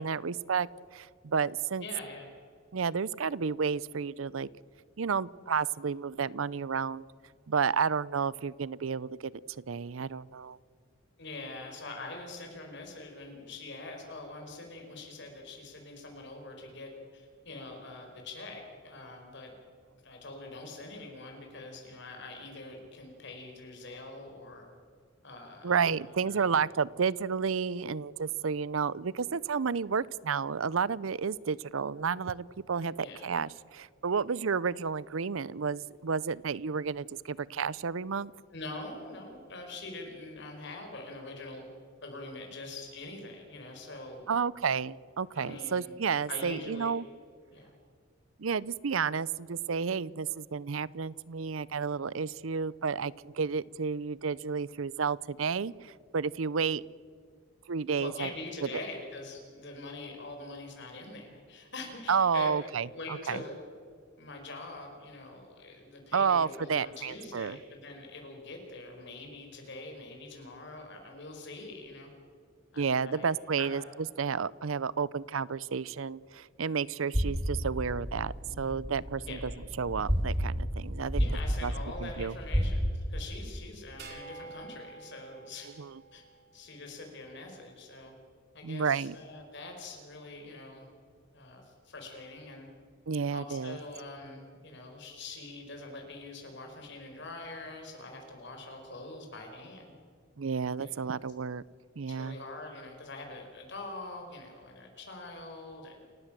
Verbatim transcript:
in that respect, but since Yeah, yeah. yeah, there's gotta be ways for you to, like, you know, possibly move that money around, but I don't know if you're gonna be able to get it today, I don't know. Yeah, so I even sent her a message when she asked, "Oh, I'm sending" when she said that she's sending someone over to get, you know, uh, the check, um, but I told her, "Don't send anyone because, you know, I I either can pay you through Zelle or, uh, Right, things are uh" locked up digitally, and just so you know because that's how money works now, a lot of it is digital, not a lot of people have that Yeah. cash, but what was your original agreement? Was was it that you were gonna just give her cash every month? No, no, uh, she didn't, um, have a an original agreement, just anything, you know, so, Okay, I okay, so mean, yeah, I say, you usually know yeah. yeah, just be honest and just say, "Hey, this has been happening to me, I got a little issue, but I can get it to you digitally through Zelle today, but if you wait three Well, it days, I can't be can get it" today because the money all the money's not in there. Oh, Uh, okay, wait okay. until my job, you know, eh, the payday Oh, for goes that on transfer. Tuesday, but then it'll get there maybe today, maybe tomorrow, I I we'll see, you know? I mean, Yeah, the I best way I is just to have have a open conversation and make sure she's just aware of that, so that person Yeah. doesn't show up, that kinda things, I think Yeah, that's I the sent best you all can that do. information because she's she's, um, in a different country, so Mhm. she just sent me a message, so I guess, Right. uh, that's really, you know, uh, f frustrating, and Yeah, it also, is. um, you know, sh she doesn't let me use her wash machine and dryer, so I have to wash all clothes by hand. Yeah, that's a And lotta work, it's yeah. really hard, you know, 'cause I have a a dog, you know, and a child, and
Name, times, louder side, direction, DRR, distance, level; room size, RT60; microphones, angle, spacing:
voice 1, 0.0-1.8 2.7-4.5 5.0-7.0 7.5-9.3 9.7-10.6 25.6-38.3 44.3-47.1 48.4-56.8 57.7-58.3 58.6-58.7 62.1-63.4 66.1-67.6 72.8-73.8 74.2-79.5 79.8-81.3 81.6-81.7 82.0-82.3 85.8-86.0 88.6-89.2 93.1-93.8 100.4-101.6 102.0-102.4, right 6 dB, 80° right, 21 dB, 0.6 m, -31 dB
voice 2, 1.8-2.3 11.2-19.5 20.0-24.6 25.2-26.5 33.0-33.3 38.5-41.6 42.0-44.3 45.3-45.9 46.3-46.9 47.5-47.7 58.0-62.5 62.9-63.6 64.1-72.1 72.7-73.3 73.6-73.8 79.3-79.4 81.2-85.7 86.1-86.2 86.5-88.1 88.5-90.9 91.3-92.7 93.3-100.0 100.8-101.0 102.1-106.0, left 2 dB, 60° left, 3 dB, 5.0 m, -44 dB
sound 1, 77.1-82.7, equal, 25° right, 6.1 m, -32 dB
sound 2, 84.0-86.6, right 3 dB, 55° right, 4.3 m, -48 dB
29.5 x 16.0 x 7.5 m, 2.1 s
head